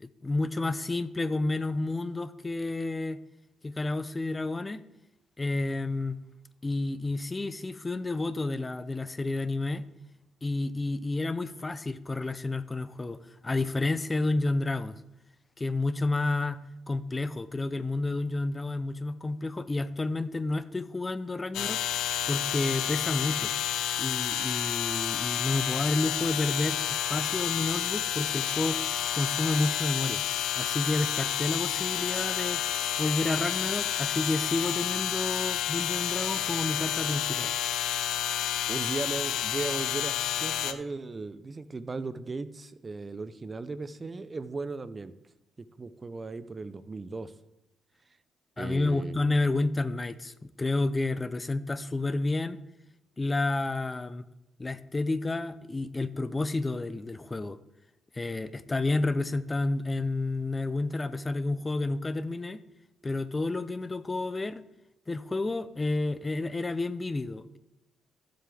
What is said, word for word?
mucho más simple, con menos mundos que, que Calabozos y Dragones. Eh, y, y sí, sí, fui un devoto de la, de la serie de anime y, y- y era muy fácil correlacionar con el juego, a diferencia de Dungeons Dragons, que es mucho más complejo. Creo que el mundo de Dungeons Dragons es mucho más complejo y actualmente no estoy jugando Ragnarok porque pesa mucho y, y- y no me puedo dar el lujo de perder espacio en mi notebook porque el juego consume mucha memoria. Así que descarté la posibilidad de volver a Ragnarok, así que sigo teniendo Dungeons Dragons como mi carta principal. Un día me voy a volver a sí, jugar el. Dicen que el Baldur Gates, eh, el original de P C, es bueno también. Es como un juego ahí por el dos mil dos. A mí me gustó Eh, Neverwinter Nights. Creo que representa súper bien la, la estética y el propósito del, del juego. Eh, está bien representado en, en Neverwinter, a pesar de que es un juego que nunca terminé, pero todo lo que me tocó ver del juego eh, era, era bien vívido.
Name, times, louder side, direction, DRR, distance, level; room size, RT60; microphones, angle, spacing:
voice 1, 0.0-3.2 3.6-4.8 5.4-6.2 6.6-9.8 10.4-13.2 13.4-15.0 15.6-16.6 16.9-21.8 22.3-23.5 24.0-26.8 27.1-28.9 29.1-30.2 30.6-32.6 33.0-37.5 48.6-52.6 53.2-54.2 54.6-57.6 58.1-62.6 63.0-64.6 65.1-67.6, left 2 dB, 20° left, 13 dB, 0.5 m, -30 dB
sound 1, 21.5-40.7, left 10 dB, 85° left, 0.6 m, -30 dB
voice 2, 38.7-45.1 45.8-47.3 48.6-49.3, right 3 dB, 30° right, 13 dB, 0.6 m, -37 dB
12.5 x 7.6 x 3.5 m, 0.90 s
cardioid pair, 90°, 0 cm